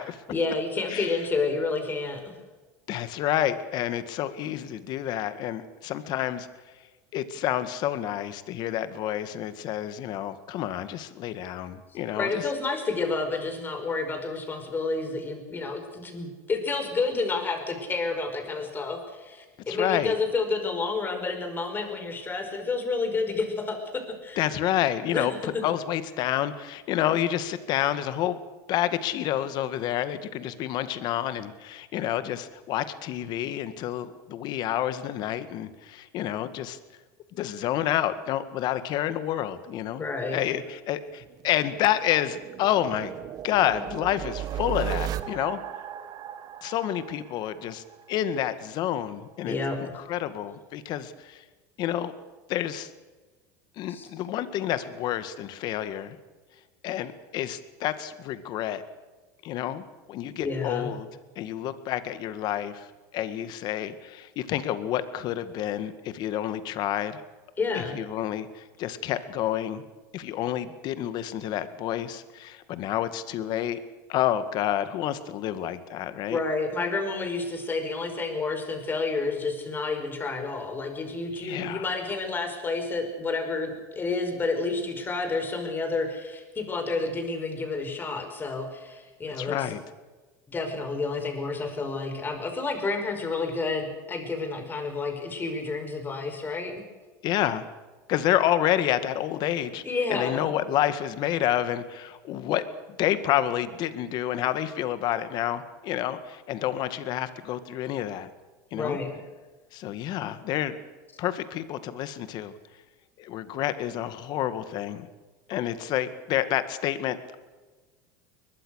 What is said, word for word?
Yeah, you can't feed into it, you really can't. That's right, and it's so easy to do that, and sometimes it sounds so nice to hear that voice, and it says, you know, "Come on, just lay down," you know, Right, it just feels nice to give up and just not worry about the responsibilities that you you know, it's it's it feels good to not have to care about that kinda stuff. It That's maybe right. doesn't feel good in the long run, but in the moment when you're stressed, it feels really good to give up. That's right, you know, put those weights down, you know, you just sit down, there's a whole bag of Cheetos over there that you could just be munching on and, you know, just watch T V until the wee hours of the night and, you know, just just zone out, don't without a care in the world, you know? Right. Eh, eh, and that is oh my god, life is full of that, you know? So many people are just in that zone, and it's Yep. incredible because, you know, there's n the one thing that's worse than failure, and is that's regret, you know? When you get Yeah. old and you look back at your life and you say you think of what could have been if you'd only tried, if Yeah. you've only just kept going, if you only didn't listen to that voice, but now it's too late. Oh god, who wants to live like that, right? Right, my grandmama used to say the only thing worse than failure is just to not even try at all, like, if you you you Yeah. might have came in last place at whatever it is, but at least you tried, there's so many other people out there that didn't even give it a shot, so, you know, That's that's right. definitely the only thing worse, I feel like. I I feel like grandparents are really good at giving that kind of, like, achieve your dreams advice, right? Yeah, 'cause they're already at that old age, and they know Yeah. what life is made of and what they probably didn't do and how they feel about it now, you know, and don't want you to have to go through any of that, you know? Right. So, yeah, they're perfect people to listen to. Regret is a horrible thing, and it's like that that statement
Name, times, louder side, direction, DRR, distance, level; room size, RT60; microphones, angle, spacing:
voice 1, 0.3-2.4 12.2-24.5 25.1-25.3 25.5-25.6 40.0-40.4 49.5-50.0 53.9-54.1 60.4-60.9 67.6-68.0 76.3-89.7 90.5-96.8 99.8-100.4 108.7-109.1, left 3 dB, 20° left, 5 dB, 5.3 m, -30 dB
voice 2, 2.9-6.5 7.1-12.4 19.7-20.1 24.4-28.4 28.7-36.8 37.3-40.0 40.3-45.6 46.6-49.6 49.8-51.4 51.8-52.1 52.5-52.9 53.8-56.2 56.8-58.8 59.4-61.1 61.4-67.2 67.7-69.8 70.1-73.8 74.1-76.4 81.4-81.9 89.4-89.8 97.2-97.6 98.1-99.8 100.1-102.7 103.0-108.3 108.7-109.0 109.7-110.8 111.2-112.5 113.2-115.1 115.5-117.4, left 12 dB, 55° left, 12 dB, 2.0 m, -29 dB
sound 1, 41.2-48.0, right 10 dB, 45° right, 1.4 m, -36 dB
21.5 x 21.5 x 6.5 m, 1.3 s
supercardioid pair, 120°, 9 cm